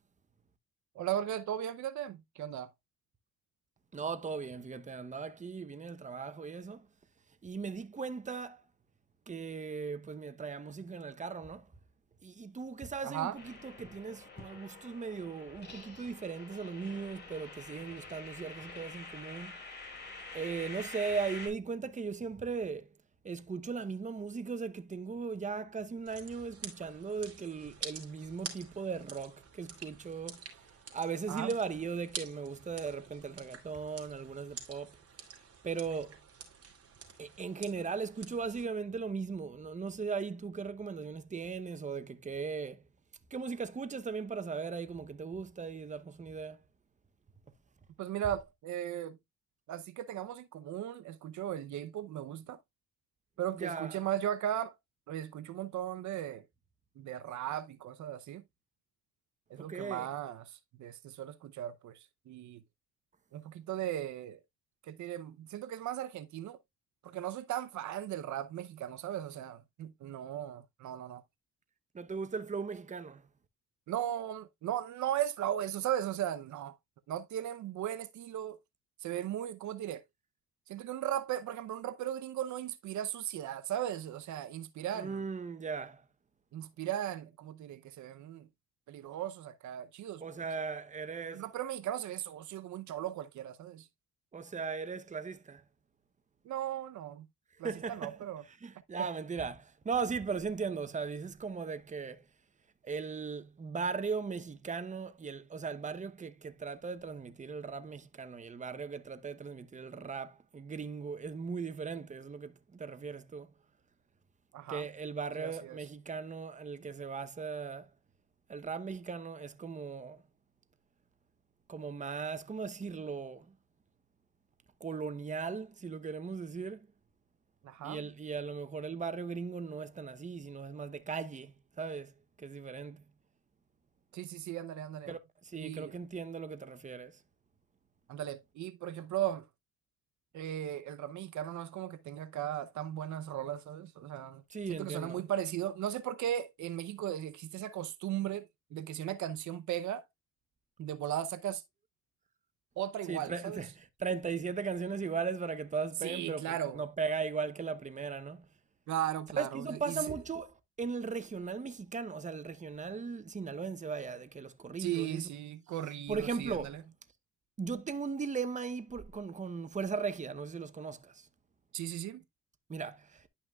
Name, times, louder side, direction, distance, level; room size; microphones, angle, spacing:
voice 1, 0.9-2.7 13.0-13.4 31.3-31.5 48.0-49.2 49.7-52.6 53.4-54.7 55.1-56.4 57.0-58.4 59.5-62.6 63.3-64.4 64.9-66.6 67.0-71.2 73.9-76.8 77.1-78.6 79.0-80.0 80.7-85.2 86.5-88.5 88.9-90.2 91.3-93.9 96.4-97.3 97.6-98.4 99.0-99.1 114.5-114.9 115.4-115.8 127.6-128.1 134.1-135.1 135.6-136.0 138.1-139.5 140.3-144.4 144.7-150.1 150.8-151.6 152.8-153.6 156.0-156.9 158.9-160.2 164.8-166.8 171.7-172.2, right 11 dB, 70° right, 0.7 m, -37 dB
voice 2, 3.9-6.9 7.4-8.6 9.3-11.6 12.2-19.5 20.3-22.9 23.2-30.4 30.9-34.9 35.6-36.2 37.2-42.8 43.3-46.6 53.6-54.0 59.6-60.1 71.9-73.2 84.9-86.0 90.2-91.4 94.3-95.6 97.6-98.2 98.6-102.2 102.8-113.5 114.7-117.9 118.5-120.2 121.7-123.5 124.8-126.9 127.8-132.1 132.4-133.0 135.1-135.2 135.4-137.2 144.5-145.2 153.1-156.4 156.7-158.5 159.4-165.3 166.1-166.7 167.6-171.3 172.7-173.2, right 5 dB, 25° right, 0.8 m, -38 dB
Unheard Stones, 13.4-21.5, left 3 dB, 35° left, 4.1 m, -47 dB
sound 1, 26.0-38.6, right 7 dB, 50° right, 2.7 m, -48 dB
11.0 x 5.7 x 2.3 m
cardioid pair, 90°, 30 cm